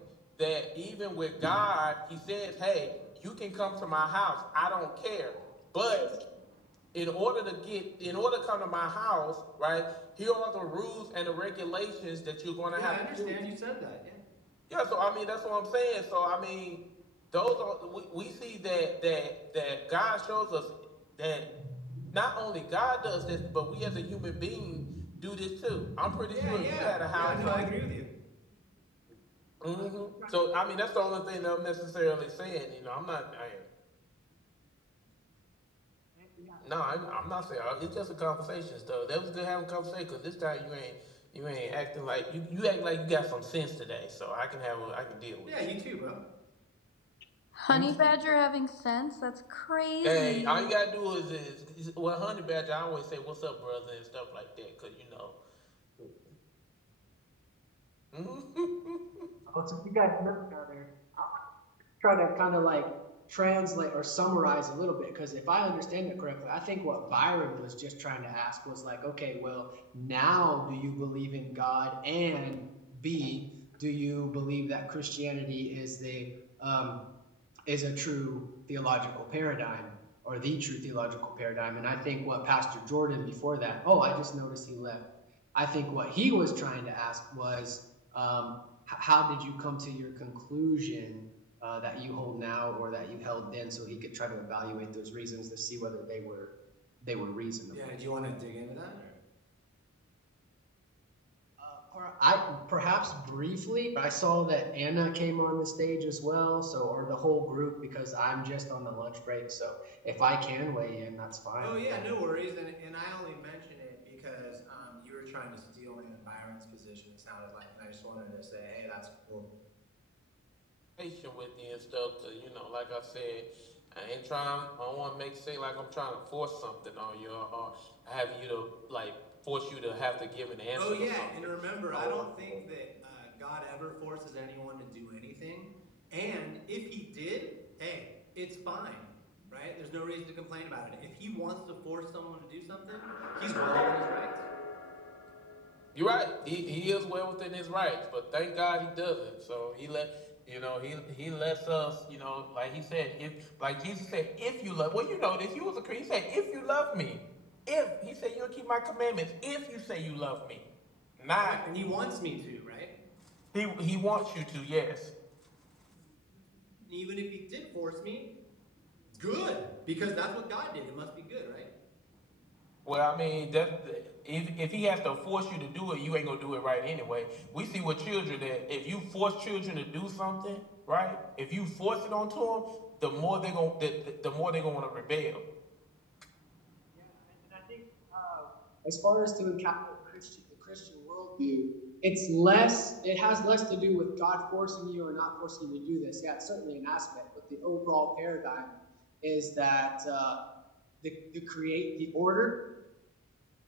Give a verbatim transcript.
that even with God, he says, hey, you can come to my house. I don't care. But in order to get, in order to come to my house, right, here are the rules and the regulations that you're going to yeah, have to do. I understand you said that, yeah. Yeah, so I mean, that's what I'm saying. So I mean, those are, we, we see that, that, that God shows us that not only God does this, but we as a human being do this too. I'm pretty yeah, sure yeah. you had a house. Yeah, no, I agree with you. Mm-hmm. So, I mean, that's the only thing that I'm necessarily saying. You know, I'm not, I am. No, I'm, I'm not saying, it's just a conversation stuff. That was good having a conversation, because this time you ain't, you ain't acting like, you, you act like you got some sense today, so I can have, a, I can deal with it. Yeah, you too, bro. Honey Badger having sense? That's crazy. Hey, all you gotta do is, is, is well, Honey Badger, I always say, what's up, brother, and stuff like that, because, you know. Oh, so you guys look down there. I'm trying to kind of like translate or summarize a little bit, because if I understand it correctly, I think what Byron was just trying to ask was like, okay, well, now do you believe in God? And B, do you believe that Christianity is the um, is a true theological paradigm, or the true theological paradigm? And I think what Pastor Jordan before that, oh, I just noticed he left. I think what he was trying to ask was, um, how did you come to your conclusion uh, that you hold now, or that you held then, so he could try to evaluate those reasons to see whether they were they were reasonable. Yeah, do you want to dig into that? Or? Uh, I perhaps briefly. I saw that Anna came on the stage as well, so or the whole group, because I'm just on the lunch break. So if I can weigh in, that's fine. Oh yeah, no worries. And and I only mention it because um, you were trying to steal in Byron's position. It sounded like, and I just wanted to say, hey, that's cool. Patient with you and stuff, cause you know, like I said, I ain't trying. I don't want to make say like I'm trying to force something on you, or have you to like force you to have to give an answer. Oh yeah, and remember, I don't think that uh, God ever forces anyone to do anything. And if He did, hey, it's fine, right? There's no reason to complain about it. If He wants to force someone to do something, He's well within His rights. You're right. He he is well within His rights, but thank God He doesn't. So He let. You know, he he lets us, you know, like he said, if like Jesus said, if you love, well, you know this, you was a Christian. He said, if you love me, if he said you'll keep my commandments, if you say you love me, not. And he wants me to, right? He he wants you to, yes. Even if he did force me, good, because that's what God did. It must be good, right? Well, I mean, that, if if he has to force you to do it, you ain't gonna do it right anyway. We see with children that if you force children to do something, right? If you force it onto them, the more they're gonna the, the more they're gonna want to rebel. Yeah, and I think uh, as far as to encounter Christian the Christian worldview, it's less. It has less to do with God forcing you or not forcing you to do this. Yeah, it's certainly an aspect, but the overall paradigm is that uh, the the create the order.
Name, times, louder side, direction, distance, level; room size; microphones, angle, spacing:
voice 1, 0.4-2.9 3.2-5.3 5.7-6.2 6.9-9.8 10.2-13.3 14.7-16.8 17.3-20.7 21.2-21.5 22.1-24.8 25.2-27.6 29.6-33.6 36.6-40.9 41.3-45.5 47.7-47.9 50.0-55.3 56.0-56.1 58.1-59.3 121.0-123.4 124.0-129.1 129.5-130.8 131.2-131.3 131.9-132.6 145.9-150.1 150.5-157.2 157.7-160.6 161.2-161.6 163.5-165.1 172.9-180.6 180.9-182.6 183.0-185.4, equal, ahead, 1.1 m, -34 dB
voice 2, 12.8-14.2 26.3-28.0 45.5-46.2 97.7-99.1 111.6-119.4 130.8-135.7 136.1-137.5 137.8-138.0 138.4-139.1 139.5-143.1 143.4-144.3 161.5-162.9 166.9-168.2 169.1-171.6, right 1 dB, 60° right, 1.7 m, -39 dB
voice 3, 23.8-24.3 24.7-25.2 25.7-26.1 26.4-26.5 29.8-29.9 30.2-30.3 36.4-36.6 36.9-37.0 59.5-60.8 61.2-61.3 62.0-62.8 63.3-69.6 69.9-72.6 72.9-73.4 73.8-76.3 76.6-77.0 77.7-78.4 78.7-79.9 80.2-85.0 85.5-87.8 88.1-88.5 88.9-91.2 91.6-96.5 97.0-97.8 101.6-109.7 110.0-112.0 187.0-187.1 187.5-187.8 188.1-188.5 188.8-189.9 190.2-190.4 190.7-191.7 192.0-197.2 197.5-198.7 199.2-200.4 201.0-202.5, right 2 dB, 40° right, 0.9 m, -32 dB
voice 4, 47.5-50.7, left 5 dB, 55° left, 0.5 m, -29 dB
sound 1, 142.9-146.0, left 3 dB, 75° left, 0.8 m, -35 dB
11.0 x 4.1 x 7.7 m
head